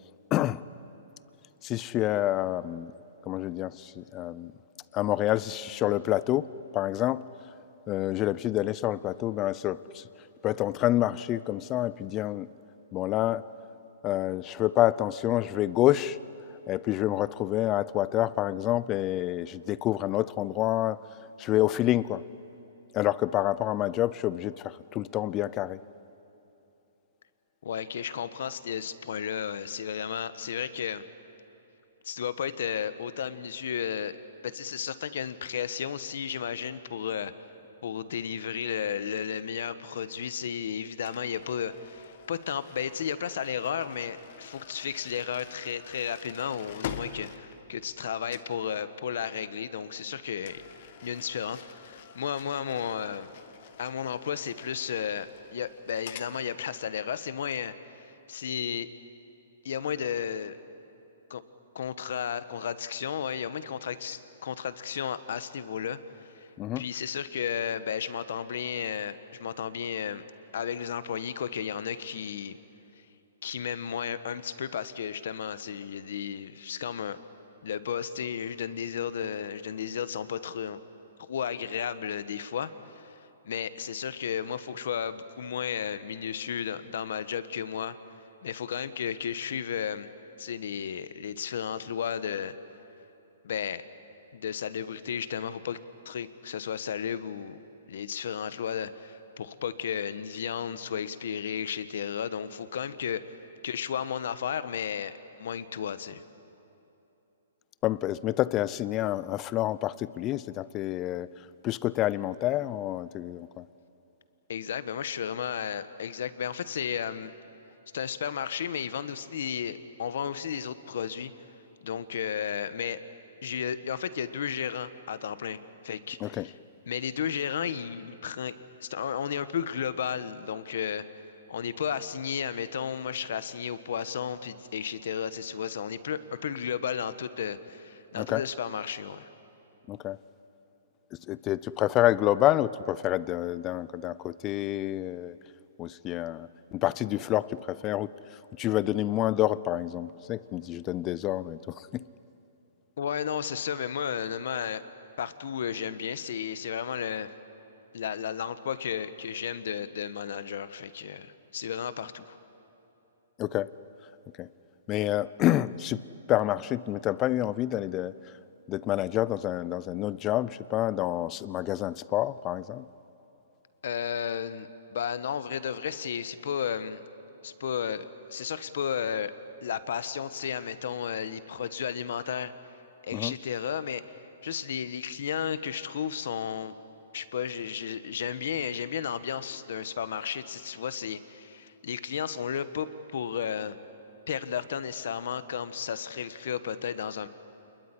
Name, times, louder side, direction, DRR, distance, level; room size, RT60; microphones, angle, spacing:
voice 1, 0.3-0.6 1.6-2.9 3.3-4.5 4.9-7.3 7.9-10.1 10.4-12.5 12.9-13.5 14.0-16.2 16.7-21.0 21.4-22.2 22.9-25.8 66.6-66.9 107.8-111.3 111.6-113.7 126.2-126.5 138.2-138.4 139.9-140.2 141.1-145.4 145.8-152.0 163.4-163.7 164.4-164.5 164.9-166.0 166.3-168.1 168.7-172.9 183.1-183.3, left 14 dB, 25° left, 19 dB, 0.6 m, -28 dB
voice 2, 27.6-31.0 32.0-34.1 34.4-37.3 37.8-50.6 51.0-53.3 53.8-58.0 58.3-58.9 59.6-60.6 61.3-61.4 61.7-66.0 66.3-66.5 66.8-70.2 70.5-72.6 73.4-77.2 77.6-80.8 81.3-83.2 83.4-87.9 88.4-90.1 90.4-92.6 93.4-93.8 94.3-95.8 96.0-97.6 97.9-103.2 103.6-105.1 105.4-106.2 114.5-117.3 117.9-121.3 121.8-123.0 123.4-126.5 126.9-128.5 128.8-131.0 131.5-139.3 153.0-154.8 155.2-157.3 157.9-162.4 173.8-177.0 177.4-179.3 179.6-182.5 183.0-184.2 184.4-186.7 187.1-193.8 194.3-197.3, left 8 dB, 65° left, 13 dB, 1.3 m, -33 dB
sound 1, 41.1-48.0 48.3-48.6 50.4-56.3, left 9 dB, 50° left, 1.4 m, -45 dB
27.5 x 21.5 x 9.9 m, 3.0 s
hypercardioid pair, 155°, 0 cm